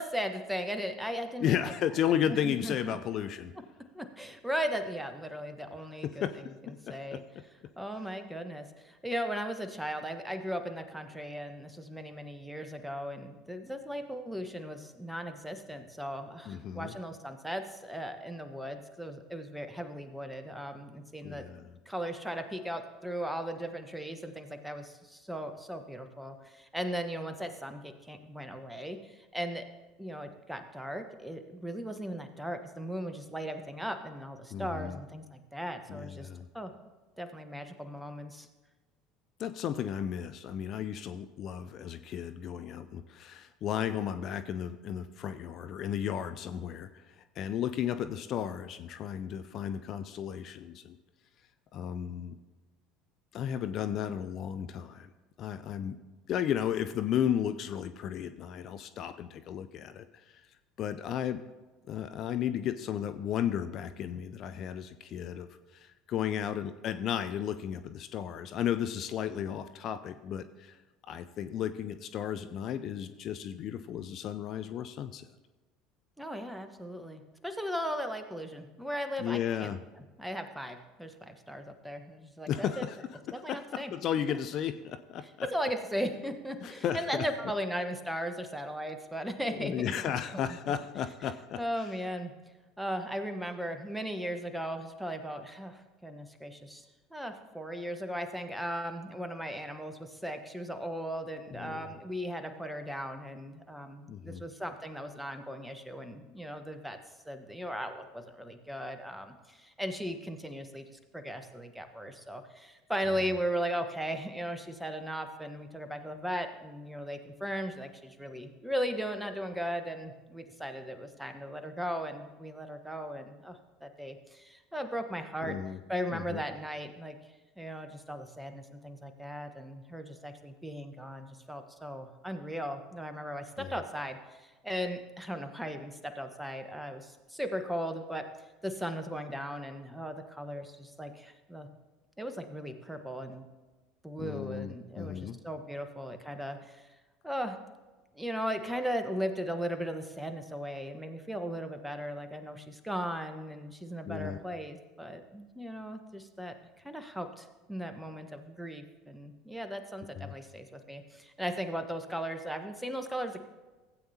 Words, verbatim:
Sad thing. I didn't. I, I didn't. Yeah, it's the only good thing you can say about pollution. Right. That. Yeah. Literally, the only good thing you can say. Oh my goodness. You know, when I was a child, I, I grew up in the country, and this was many, many years ago, and this, this light pollution was non-existent. So ugh, hmm watching those sunsets uh, in the woods, because it was it was very heavily wooded, um, and seeing the Yeah. colors try to peek out through all the different trees and things like that was so so beautiful. And then you know once that sun get, can't, went away, and you know it got dark, it really wasn't even that dark because the moon would just light everything up and all the stars hmm and things like that. So it was just Yeah. oh, definitely magical moments. That's something I miss. I mean, I used to love as a kid going out and lying on my back in the in the front yard or in the yard somewhere and looking up at the stars and trying to find the constellations. And um, I haven't done that in a long time. I, I'm, yeah, you know, if the moon looks really pretty at night, I'll stop and take a look at it. But I, uh, I need to get some of that wonder back in me that I had as a kid of going out and, at night and looking up at the stars. I know this is slightly off topic, but I think looking at the stars at night is just as beautiful as a sunrise or a sunset. Oh yeah, absolutely. Especially with all that light pollution. Where I live, I Yeah, can't. I have five. There's five stars up there. It's just like that's it. It's definitely not the same. that's all you get to see. That's all I get to see. And then they're probably not even stars; they're satellites. But hey, Yeah. oh man, uh, I remember many years ago. It's probably about oh, goodness gracious, uh, four years ago, I think. Um, one of my animals was sick. She was old, and um, we had to put her down. And um, this hmm was something that was an ongoing issue. And you know, the vets said that, you know, her outlook wasn't really good. Um, and she continuously just progressively got worse. So finally, we were like, okay, you know, she's had enough, and we took her back to the vet, and you know, they confirmed like she's really, really doing not doing good, and we decided it was time to let her go, and we let her go, and oh, that day uh, broke my heart. But I remember Mm-hmm. that night, like you know, just all the sadness and things like that, and her just actually being gone just felt so unreal. You know, I remember I stepped Yeah. outside, and I don't know why I even stepped outside. Uh, it was super cold, but the sun was going down, and oh, the colors just like the it was like really purple and blue, and it was Mm-hmm. just so beautiful. It kind of, oh, you know, it kind of lifted a little bit of the sadness away. It made me feel a little bit better. Like I know she's gone and she's in a better Yeah. place, but you know, just that kind of helped in that moment of grief. And yeah, that sunset definitely stays with me. And I think about those colors. I haven't seen those colors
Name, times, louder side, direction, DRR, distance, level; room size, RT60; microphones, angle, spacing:
voice 1, 0.0-1.7 2.2-3.0 3.9-7.2 7.8-29.6 30.0-36.3 36.5-36.7 37.2-38.5 76.2-79.7 80.2-82.9 83.3-83.9 84.3-84.4 85.5-89.9 90.3-90.4 91.6-92.3 92.8-96.8 97.1-107.0 107.3-125.5 125.9-127.2 127.6-138.2 138.6-141.7 142.2-143.5 144.0-146.9 147.2-147.6 148.1-156.5 156.8-163.4, equal, 5° right, 7 dB, 1.1 m, -37 dB
voice 2, 1.4-3.5 6.0-6.4 6.9-7.2 16.5-16.9 21.2-21.6 34.5-35.0 35.9-36.5 39.4-51.0 51.7-52.4 53.3-55.1 55.4-56.0 56.3-60.5 60.8-61.4 61.9-70.8 71.1-75.3 79.2-79.8 82.5-83.0 83.3-85.5 86.6-87.2 89.5-91.9 101.5-101.9 104.1-104.4 125.5-125.8 126.1-126.4 133.6-133.7 144.2-145.4 154.1-154.4 160.2-160.3, left 9 dB, 50° left, 11 dB, 0.4 m, -34 dB
15.5 x 8.6 x 2.8 m, 1.2 s
hypercardioid pair, 70°, 0 cm